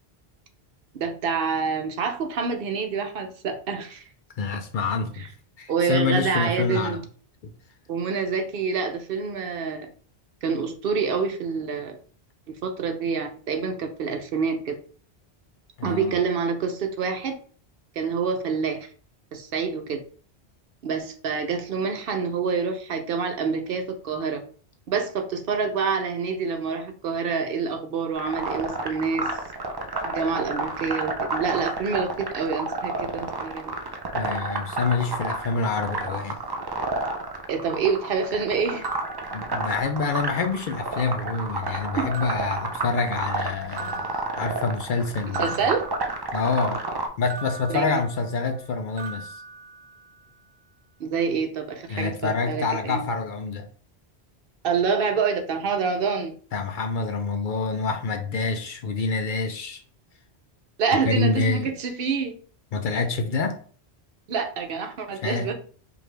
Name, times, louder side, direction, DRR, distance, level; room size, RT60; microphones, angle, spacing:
voice 1, 0.9-4.0 5.2-5.3 5.7-7.0 7.9-9.9 10.4-12.0 12.5-14.8 15.8-17.3 18.0-18.8 19.3-20.0 20.8-24.4 24.9-29.3 30.0-33.8 37.5-38.8 42.0-42.1 45.4-45.8 47.7-47.9 51.0-53.0 54.6-56.3 60.8-62.3 64.3-65.5, right 5 dB, 60° right, 6 dB, 0.9 m, -27 dB
voice 2, 4.4-5.2 5.6-7.0 15.8-16.2 34.1-36.4 39.3-45.7 46.3-46.8 47.2-49.3 51.9-53.7 56.5-59.8 61.0-61.7 62.7-63.6 65.2-65.5, left 4 dB, 60° left, 6 dB, 0.6 m, -27 dB
sound 1, 28.2-47.1, right 2 dB, 40° right, 0.3 m, -30 dB
sound 2, 38.8-40.1 40.5-41.3 42.1-43.4 43.7-46.7 47.3-48.7 49.0-50.3, right 4 dB, 85° right, 0.9 m, -41 dB
4.9 x 2.5 x 3.2 m, 0.43 s
omnidirectional pair, 1.1 m